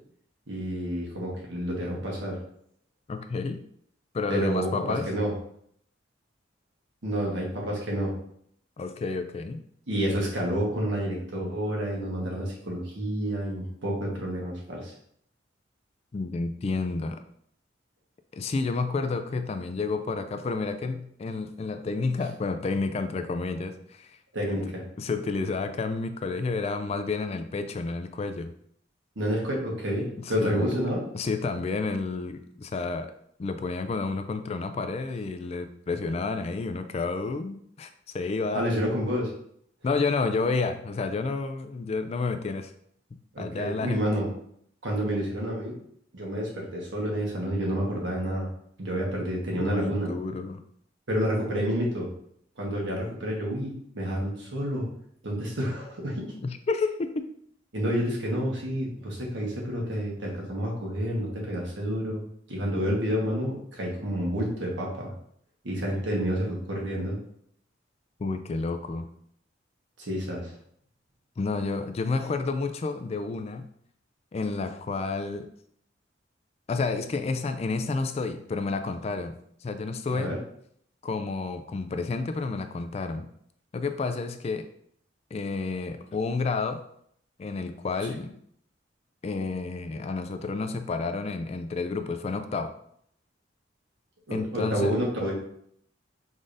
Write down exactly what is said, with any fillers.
y como que lo dejaron pasar. Ok. Pero a los demás Pero es que papás. no, no, hay papás que no. Ok, ok. Y eso escaló con la directora y nos mandaron a psicología y un poco de problemas, parce. Entiendo. Sí, yo me acuerdo que también llegó por acá, pero mira que en, en- en la técnica, bueno, técnica entre comillas, Técnica. se utilizaba acá en mi colegio, era más bien en el pecho, no en el cuello. No en el cuerpo, ok. Fue otra cosa, Sí, ¿no? sí, también, el, o sea, lo ponían con uno contra una pared y le presionaban ahí, uno quedaba, uh, se Ah, lo iba. hicieron con vos. No, yo no, yo veía, o sea, yo no, yo no me metí en eso. Ok. Allá la Uy, gente. mano, cuando me lo hicieron a mí, yo me desperté solo en el salón y yo no me acordaba de nada. Yo había perdido, tenía una Uy, laguna, duro. pero la recuperé y mimito. Cuando ya recuperé, yo, uy, me dejaron solo. ¿Dónde estoy? Y no, y es que no, sí, pues te caíste, pero te, te alcanzamos a coger, no te pegaste duro. Y cuando veo el video, mano, caí como un bulto de papa. Y esa gente del mío se fue corriendo. Uy, qué loco. Sí, sas. No, yo, yo me acuerdo mucho de una en la cual, o sea, es que esta, en esta no estoy, pero me la contaron. O sea, yo no A estuve ver. como, como presente, pero me la contaron. Lo que pasa es que eh, hubo un grado en el Sí. cual eh, a nosotros nos separaron en, en tres grupos, fue en octavo. Octavo Entonces, uno, octavo.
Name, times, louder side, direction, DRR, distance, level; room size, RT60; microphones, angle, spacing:
voice 1, 0.5-2.4 4.3-5.3 7.0-8.1 9.9-14.9 24.3-24.8 29.1-31.0 38.5-39.3 43.3-44.3 44.8-45.7 46.1-48.5 48.8-50.1 51.1-52.1 52.6-54.9 55.2-56.2 57.7-62.2 62.5-65.1 65.6-67.2 70.0-70.5 80.1-80.4 94.3-95.3, equal, 75° right, -2 dB, 1.4 m, -29 dB
voice 2, 3.1-3.6 4.1-5.1 8.8-9.6 16.1-17.2 18.3-24.2 24.5-24.6 25.0-28.5 30.2-30.7 31.1-33.1 33.4-37.9 38.1-38.9 39.8-42.7 43.4-44.1 49.6-50.6 56.3-57.3 68.2-69.1 71.4-73.7 74.3-75.5 76.7-79.4 79.6-80.3 81.0-83.3 83.7-84.6 85.3-86.8 87.4-88.3 89.2-92.7 94.3-94.9, left 3 dB, 35° left, 8 dB, 0.3 m, -30 dB
4.9 x 3.8 x 2.6 m, 0.67 s
head